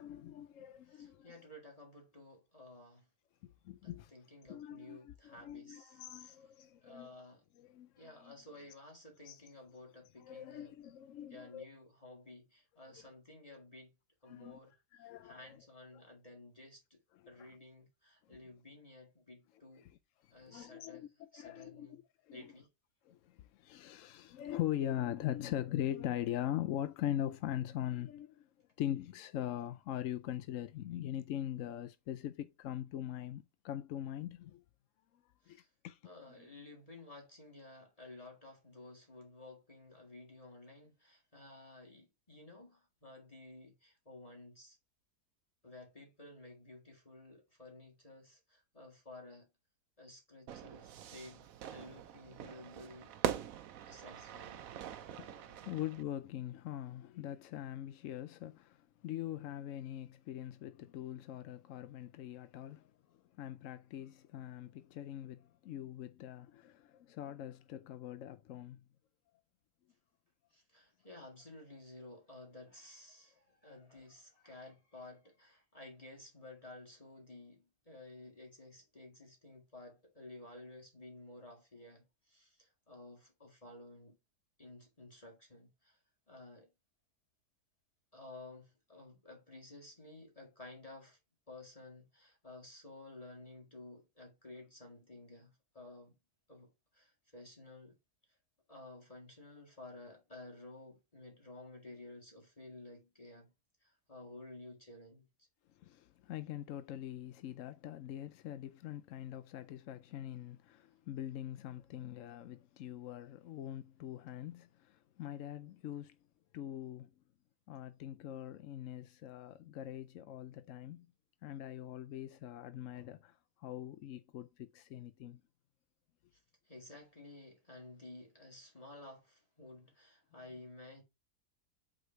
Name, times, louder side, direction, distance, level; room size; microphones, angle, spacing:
voice 1, 0.0-1.4 3.4-4.1 4.5-7.1 7.6-8.3 9.2-9.4 10.2-11.6 14.3-14.6 14.9-15.6 17.4-17.5 19.8-20.0 20.2-22.0 22.3-22.5 23.1-28.5 28.8-34.6 35.5-36.5 55.0-62.9 63.4-68.8 105.8-116.1 116.5-117.1 117.7-121.1 121.4-125.4, left 12 dB, 70° left, 0.8 m, -42 dB
voice 2, 0.9-3.1 3.8-6.5 6.8-7.4 8.0-10.7 11.3-13.9 14.2-17.0 17.3-19.9 20.3-22.0 22.3-22.7 35.4-35.7 36.0-44.8 45.6-49.5 50.0-53.1 53.8-54.6 70.5-84.2 84.6-86.0 86.3-86.7 88.1-91.2 91.5-96.2 96.5-98.0 98.7-103.5 103.8-105.5 126.3-131.0, left 2 dB, 20° left, 1.9 m, -54 dB
Fire / Fireworks, 50.5-56.0, right 10 dB, 65° right, 1.0 m, -42 dB
8.2 x 3.8 x 4.3 m
omnidirectional pair, 1.7 m